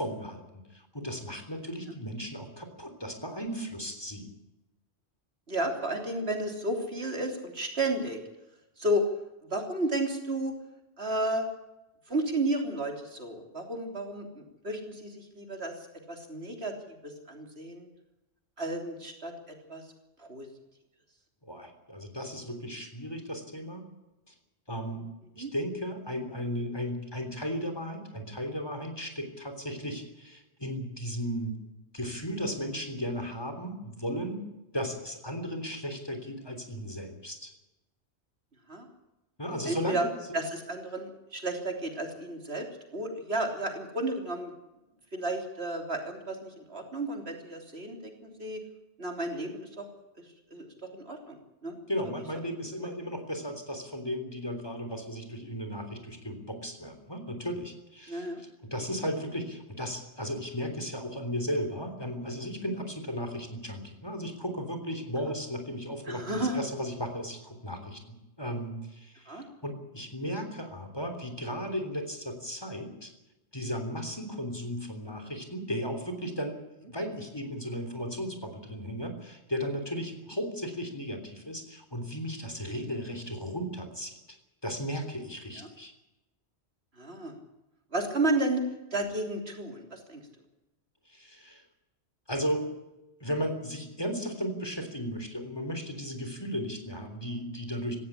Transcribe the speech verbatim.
Augen hatten. Und das macht natürlich die Menschen auch kaputt. Das beeinflusst sie. Ja, vor allen Dingen, wenn es so viel ist und ständig. So, warum denkst du, äh, funktionieren Leute so? Warum, warum möchten sie sich lieber das etwas Negatives ansehen, anstatt etwas Positives? Boah, also das ist wirklich schwierig, das Thema. Ähm, ich Mhm. denke, ein, ein, ein, ein Teil der Wahrheit, ein Teil der Wahrheit steckt tatsächlich in diesem Gefühl, das Menschen gerne haben wollen, dass es anderen schlechter geht als ihnen selbst. Aha. Ja, also solange, Entweder, dass es anderen schlechter geht als ihnen selbst, oder ja, ja, im Grunde genommen, vielleicht äh, war irgendwas nicht in Ordnung und wenn sie das sehen, denken sie, na, mein Leben ist doch, ist, ist doch in Ordnung. Ne? genau, Oder wie mein, ist mein das? Leben ist immer, immer noch besser als das von denen, die da gerade, was weiß ich, durch irgendeine Nachricht durchgeboxt werden. Ne? Natürlich. Ja, ja. Und das ist halt wirklich, und das, also ich merke es ja auch an mir selber. Ähm, also ich bin ein absoluter Nachrichten-Junkie. Ne? Also ich gucke wirklich morgens, nachdem ich aufgewacht bin, das Erste, was ich mache, ist, ich gucke Nachrichten. Ähm, Aha. und ich merke aber, wie gerade in letzter Zeit dieser Massenkonsum von Nachrichten, der ja auch wirklich dann, weil ich eben in so einer Informationsbubble drin hänge, der dann natürlich hauptsächlich negativ ist und wie mich das regelrecht runterzieht. Das merke ich Ja. richtig. Ah. Was kann man denn dagegen tun? Was denkst du? Also, wenn man sich ernsthaft damit beschäftigen möchte und man möchte diese Gefühle nicht mehr haben, die, die dadurch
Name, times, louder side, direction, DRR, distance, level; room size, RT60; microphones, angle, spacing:
voice 1, 0.0-4.3 21.4-23.8 24.3-24.4 24.7-25.0 25.4-31.6 31.9-34.4 34.7-37.5 39.4-40.1 51.9-73.1 73.5-84.1 84.6-85.9 91.0-91.6 92.3-92.7 93.2-98.0, equal, 20° left, 6 dB, 3.5 m, -35 dB
voice 2, 5.5-8.2 8.8-9.0 9.4-10.5 11.0-11.5 12.1-16.7 17.0-17.9 18.6-19.8 20.2-20.5 25.4-25.5 38.7-38.9 39.6-40.0 40.3-44.5 45.1-48.6 49.0-49.9 50.2-51.8 52.8-52.9 58.1-58.4 58.8-58.9 65.2-65.3 66.1-66.6 69.3-69.5 82.7-82.9 85.6-85.7 87.0-87.4 87.9-88.6 88.9-90.2, right 1 dB, 70° right, 3 dB, 3.5 m, -32 dB
17.5 x 15.5 x 10.0 m, 0.98 s
omnidirectional pair, 1.1 m